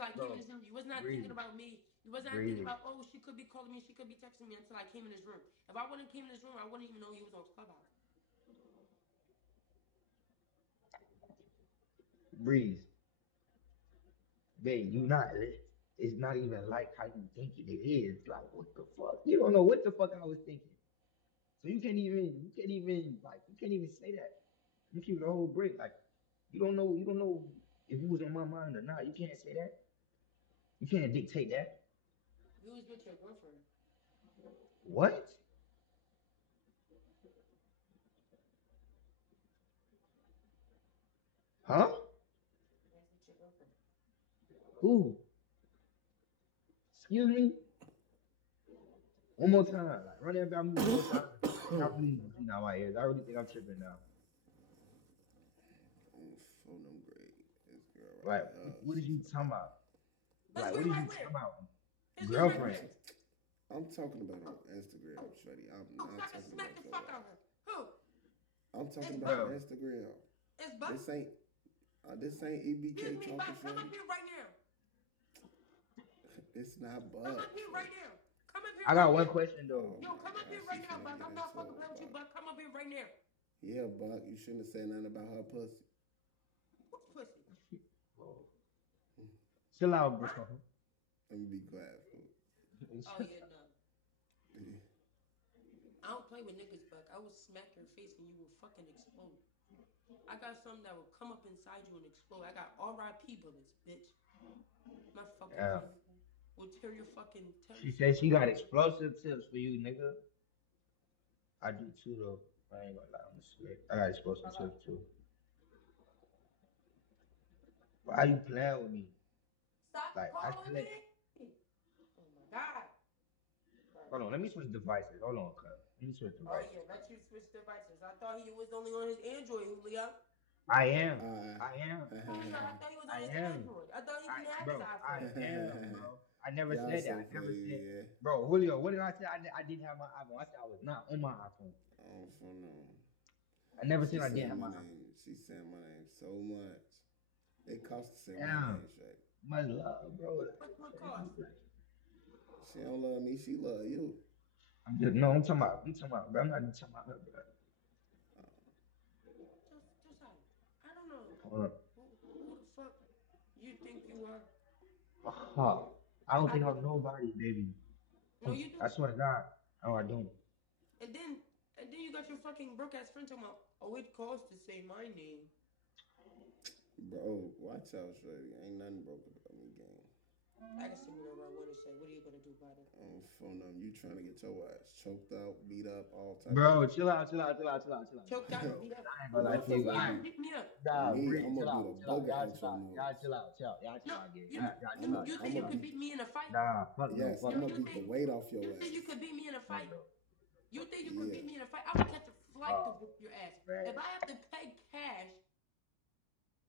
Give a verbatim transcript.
I came in this room. You was not thinking about me. You was not thinking about, oh, she could be calling me, she could be texting me until I came in this room. If I wouldn't came in this room, I wouldn't even know you was on Clubhouse. Breeze. Babe, you not it's not even like how you think it is. Like, what the fuck? You don't know what the fuck I was thinking. So you can't even you can't even like you can't even say that. You keep the whole break. Like you don't know you don't know if you was on my mind or not. You can't say that. You can't dictate that. You was with your girlfriend. What? Huh? Who? Excuse me? One more time. Like, run that back one more time. Now, please, you know my ears. I already think I'm tripping now. Phone them great. Right. What, what did you talking about? Like, what did you talking about? Girlfriend. I'm talking about on Instagram, Shreddy. I'm not talking about the fuck out of her. Who? I'm talking it's about Instagram. It's Buck. This ain't uh, this ain't E B K talking shit. Come up here right now. It's not Buck. Come up here right now. Come up here. I got right one now. question though. Yo, come up here right now, Buck. I'm not fucking playing with you, Buck. Come up here right now. Yeah, Buck. You shouldn't have said nothing about her pussy. What's pussy? Whoa. Chill out, bro. Let me be quiet. Oh yeah, no. Yeah. I don't play with niggas, Buck. I will smack your face and you will fucking explode. I got something that will come up inside you and explode. I got R I P bullets, bitch. My fucking yeah. Face will tear your fucking. She said she got explosive tips for you, nigga. I do too, though. I ain't gonna lie, I'm slick. I got explosive tips too. Why you playing with me? Stop like, calling me. Oh my god. Hold on, let me switch devices. Hold on, cuz. Let me switch devices. Oh, yeah, let you switch devices. I thought he was only on his Android, Julio. I am. Uh, I am. Uh, I thought he was on I his am. Android. I thought he didn't have his iPhone. I am, bro. I never Y'all said that. I never said yeah. Bro, Julio, what did I say? I, I didn't have my iPhone. I said I was not on my iPhone. Oh, for no. I never she said I didn't have my name. iPhone. She said my name so much. It costs to say yeah. my name, Shaq. My love, bro. What cost? She don't love me. She love you. I'm just no. I'm talking about. I'm talking about. Bro. I'm not talking about her, bro. Uh, just, just like, I don't know. Who, who the fuck you think you are? Uh-huh. I don't I think I'm nobody, baby. No, you do. I swear to God. Oh, I don't. And then, and then you got your fucking broke ass friend talking about. Oh, it costs to say my name. Bro, watch out, Shreddy. Ain't nothing broke about me, gang. I can say whatever I want to say. What are you gonna do about it? Oh, phone them. You trying to get your ass choked out, beat up, all time. Bro, chill out, chill out, chill out, chill out, chill out. Choked out, beat up. I ain't gonna lie to you. I ain't. Pick me up. Nah, me, I'm chill out, chill out, y'all chill out, y'all chill out, chill out, y'all chill out, gang. You think you could beat me in a fight? Nah, fuck no, fuck no. I'm gonna beat the weight off your ass. You think you could beat me in a fight? You think you could beat me in a fight? I would catch a flight to whoop your ass. If I have to pay cash.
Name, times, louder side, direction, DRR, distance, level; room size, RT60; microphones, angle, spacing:
voice 1, 0.0-1.8 2.0-5.4 5.7-7.8 14.9-15.1 32.6-33.6 42.9-43.7 51.7-52.0 52.3-52.4 60.5-61.3 62.2-62.8 64.5-64.6 65.2-65.3 66.0-67.4 67.7-67.9 69.0-69.4 70.6-70.9 72.9-74.5 77.2-78.2 78.5-79.3 80.0-83.1 87.1-87.3 90.2-90.4 93.1-93.7 96.0-98.5 98.8-99.4 100.3-104.1 105.1-106.0 106.6-108.6 114.4-114.7 119.9-121.0 121.4-121.5 122.2-122.9 123.9-124.1 126.5-130.1 132.3-135.3 150.6-151.3 159.7-160.4 160.8-161.4 162.0-162.1 162.4-162.9 163.6-164.5 166.5-167.1 168.4-168.9 171.0-171.4 171.8-173.6 173.8-175.5 180.7-182.9 188.3-189.0 189.3-190.7 194.0-194.2 194.5-194.6 194.9-196.5 197.5-198.0 198.6-199.9 200.7-202.0 202.5-203.5 203.8-205.4, left 4 dB, 50° left, 6 dB, 2.8 m, -47 dB
voice 2, 2.3-2.7 12.3-12.8 14.6-15.6 16.0-20.6 21.6-24.3 24.9-25.9 26.5-27.6 27.9-29.7 30.8-31.7 34.4-34.6 34.9-35.2 41.7-42.0 44.8-45.2 47.1-47.5 48.7-48.8 49.4-51.3 51.8-54.0 58.2-59.7 60.5-61.5 62.2-62.8 69.2-69.5 78.8-80.0 88.2-88.5 89.8-90.3 92.1-92.2 92.9-93.3 100.1-100.2 104.4-105.1 105.5-105.9 107.8-110.2 111.6-112.4 112.7-115.0 118.1-119.1 120.2-120.9 124.1-126.6 130.7-131.2 131.6-132.1 133.1-133.7 134.3-136.2 136.4-137.8 138.2-141.7 143.7-144.8 148.4-148.8 149.4-150.5 151.0-151.5 152.5-152.6 154.9-157.4 159.3-159.5 161.2-161.7 162.2-162.6 163.8-164.2 165.2-165.9 166.3-167.7 168.4-169.5 169.8-170.3 176.4-176.5 186.5-188.3 188.7-190.1 190.8-195.3 195.6-195.7 196.5-197.6 199.7-200.0 201.9-202.0 202.7-202.9 203.7-204.0, left 9 dB, 80° left, 12 dB, 1.9 m, -35 dB
voice 3, 50.8-52.0 54.5-55.0 55.4-57.3 57.7-58.3 58.5-59.1 59.4-59.5 62.4-62.7 63.7-67.0 68.7-70.2 70.9-71.3 72.0-73.9 76.2-77.5 77.7-77.8 79.7-80.1 80.4-82.1 83.6-85.7 89.2-89.3 91.3-92.3 94.5-94.8 131.2-131.6 132.1-132.7 135.2-136.1 136.7-138.1 142.0-143.1 144.1-146.8 147.7-149.1 152.6-154.2 176.6-176.7 177.0-179.2 179.5-180.0 183.0-186.6 188.5-188.8 189.4-190.2 190.9-193.1 194.5-195.8 197.1-198.9 201.1-201.4, right 4 dB, 45° right, 8 dB, 2.2 m, -43 dB
sound 1, 180.6-182.6, right 6 dB, 85° right, 2.5 m, -52 dB
18.0 x 8.9 x 7.8 m, 0.43 s
omnidirectional pair, 2.0 m